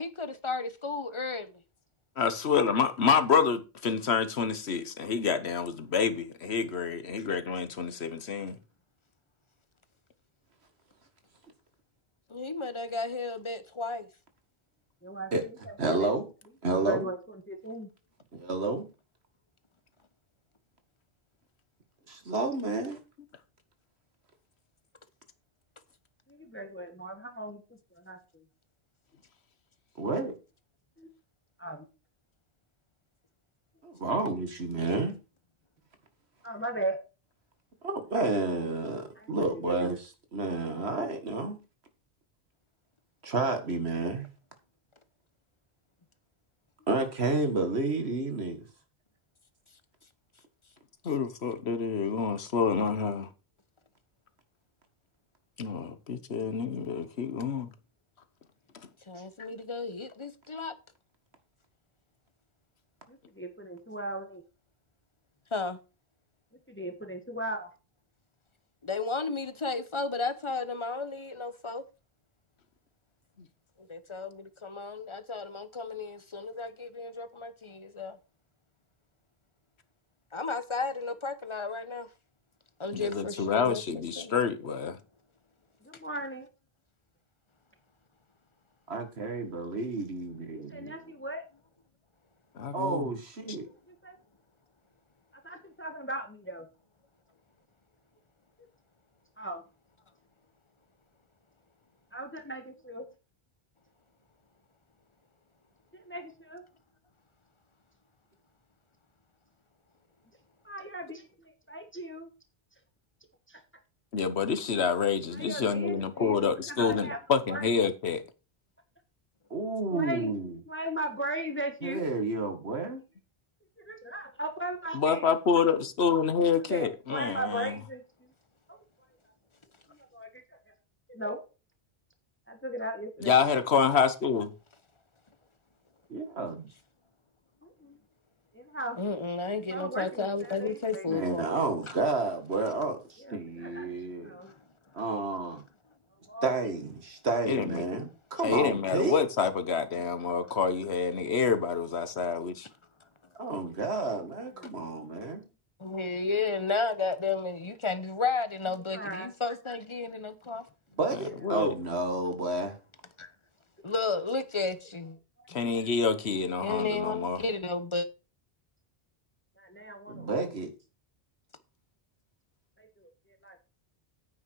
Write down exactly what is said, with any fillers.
He could have started school early. I swear, like, my, my brother finna turn twenty-six, and he got down was the baby, and he grade, and he graduated in twenty seventeen. He might have got held back twice. Yeah. Hello? Hello? Hello? Slow, man. You graduated, Marvin. How long you took for high school? What? Um, What's wrong with you, man? Oh, my bad. Oh, man. Look, boy, man, I ain't know. Tried me, man. I can't believe these niggas. Who the fuck that is going slow in my house? Oh, bitch ass nigga better keep going. Time for me to go hit this clock. What you did put in two hours? Huh? What you did put in two hours? They wanted me to take four, but I told them I don't need no four. They told me to come on. I told them I'm coming in as soon as I get there and dropping my kids off. I'm outside in the parking lot right now. I'm just the two hours should be straight, boy. Good morning. I can't believe you did. And now she what? Oh, shit. I thought you were talking about me, though. Oh. I was just making sure. Just making sure. Oh, you're a bitch. Thank you. Yeah, but this shit outrageous. This young nigga pulled up to school in a fucking Hellcat. Ooh. Play my braids at you. Yeah, yo, boy. But if I pulled up to school in the Hellcat, man. My braids at you. Nope. I took it out yesterday. Y'all had a car in high school? Yeah. Mm-mm, I ain't getting no type of I didn't take food. Man, oh God, boy. Oh shit. Uh stay, stay, man. Come hey, on, it didn't matter Pete. What type of goddamn uh, car you had, nigga. Everybody was outside with you. Oh God, man. Come on, man. Yeah, yeah. Now goddamn you can't just ride in no bucket. You first thing getting in no car. Bucket? Oh no, boy. Look, look at you. Can't even get your kid no Honda no more. Get it no bucket. Bucket.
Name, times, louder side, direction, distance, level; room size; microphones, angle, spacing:
voice 1, 0.0-1.5 12.3-14.1 59.1-60.7 65.5-65.8 68.8-71.8 73.9-78.2 80.3-82.1 82.8-83.8 84.2-84.3 139.0-141.4 155.8-160.7 163.2-163.3 163.8-165.2 166.6-168.1, left 4 dB, 30° left, 1.0 m, -33 dB
voice 2, 2.2-8.6 51.0-53.3 55.6-57.7 82.9-85.0 92.6-93.0 114.1-118.2 124.9-127.8 133.2-134.5 147.5-148.1 148.4-152.7 161.4-161.7 165.5-167.4, left 6 dB, 85° left, 1.4 m, -27 dB
voice 3, 15.0-16.1 16.7-17.9 26.3-27.6 27.9-28.4 31.0-31.1 31.6-31.9 36.4-37.0 39.1-39.8 63.1-64.4 66.7-67.7 85.8-86.5 90.5-91.5 93.9-94.2 95.4-96.7 99.4-99.6 102.1-103.0 105.9-106.6 110.6-112.3 113.5-113.6 115.3-116.4 116.7-117.7 119.9-120.3 120.7-122.0 123.8-125.3 126.7-128.3 128.7-128.8 129.9-130.6 131.1-131.4 132.5-133.3 137.6-138.0 138.5-139.0 139.7-141.3 143.2-143.9 144.2-144.5 146.3-146.5 154.6-154.9 158.9-159.3 165.4-165.5 169.6-170.3 172.8-173.1 173.4-173.6, right 1 dB, 10° left, 1.4 m, -37 dB
voice 4, 15.8-16.2 16.6-17.1 18.3-18.9 22.1-23.0 30.0-30.4 33.8-35.1 37.8-40.0 40.3-41.6 43.2-44.3 46.9-48.6 88.9-90.9 92.7-93.7 119.5-120.6 121.8-123.0 136.1-136.7 141.1-144.3 145.0-145.6 146.4-149.2 153.4-155.4 161.0-162.8 170.1-170.7, right 3 dB, 80° right, 2.2 m, -30 dB
9.5 x 8.5 x 4.7 m
omnidirectional pair, 1.1 m